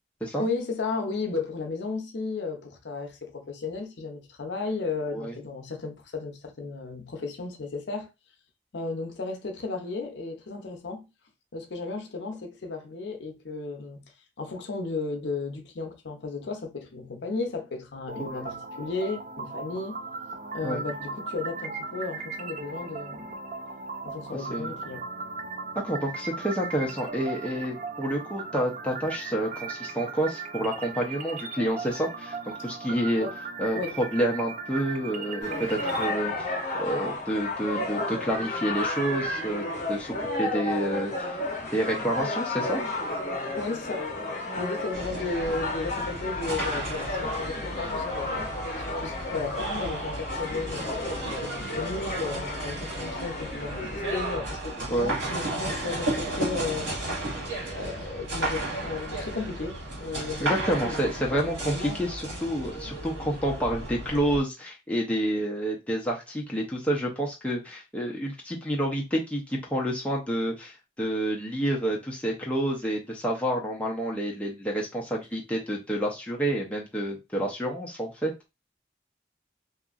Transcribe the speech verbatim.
c'est ça? Oui, c'est ça. Oui, bah, pour la maison aussi, euh, pour ta R C professionnelle, si jamais tu travailles, euh, dans, tes- Oui, dans certaines, pour certaines, certaines euh, professions, c'est nécessaire. Euh, donc ça reste très varié et très intéressant. Euh, ce que j'aime bien justement, c'est que c'est varié et que euh, en fonction de- de- du client que tu as en face de toi, ça peut être une compagnie, ça peut être un, une- un particulier, une famille. Euh, ouais. bah, du coup, tu adaptes un petit peu en fonction des besoins de, en fonction Ouais, des besoins c'est... du client. D'accord, donc c'est très intéressant. Et, et pour le coup, ta, ta tâche euh, consiste en quoi? C'est pour l'accompagnement du client, c'est ça? Donc tout ce qui est Ouais. euh, Oui, problème un peu, euh, peut-être euh, euh, de, de, de, de clarifier les choses, euh, de s'occuper des, euh, des réclamations, c'est ça? oui, c'est ça. L'idée, c'est vraiment de, de s'occuper de, voilà, de l'action, de tout un peu sur, euh, sur tout ce qu'il peut attendre, donc en cas de problème euh, disponible, euh, en fonction de ce qu'on peut pouvoir ajuster, euh, parce que Ouais, le client peut être très, très, euh, euh, comment dire, euh, très compliqué. Euh, il y a des exactement. des C'est, c'est vraiment compliqué, clients. surtout, surtout quand on parle des clauses et des, euh, des articles et tout ça. Je pense que euh, une petite minorité qui, qui prend le soin de, de lire euh, tous ces clauses et de savoir normalement les, les, les responsabilités de, de l'assuré et même de, de l'assurance, en fait.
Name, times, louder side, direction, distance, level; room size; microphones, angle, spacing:
voice 1, 0.4-8.1 8.7-11.1 11.5-14.0 14.4-20.0 20.5-23.3 24.0-25.0 32.8-33.4 33.7-34.0 43.6-44.0 44.6-48.5 48.7-50.9 51.1-57.0 57.7-61.1 61.4-62.0, left 3 dB, 75° left, 0.6 m, -34 dB
sound 1, 18.1-36.1, right 4 dB, 40° right, 0.3 m, -37 dB
voice 2, 24.3-24.7 25.8-33.3 33.6-41.4 41.7-42.8 54.9-55.1 60.4-78.3, right 1 dB, 5° left, 0.6 m, -29 dB
sound 2, 35.4-54.4, left 2 dB, 40° left, 0.8 m, -33 dB
sound 3, 44.9-64.4, right 2 dB, 90° right, 1.6 m, -34 dB
2.8 x 2.5 x 2.4 m
head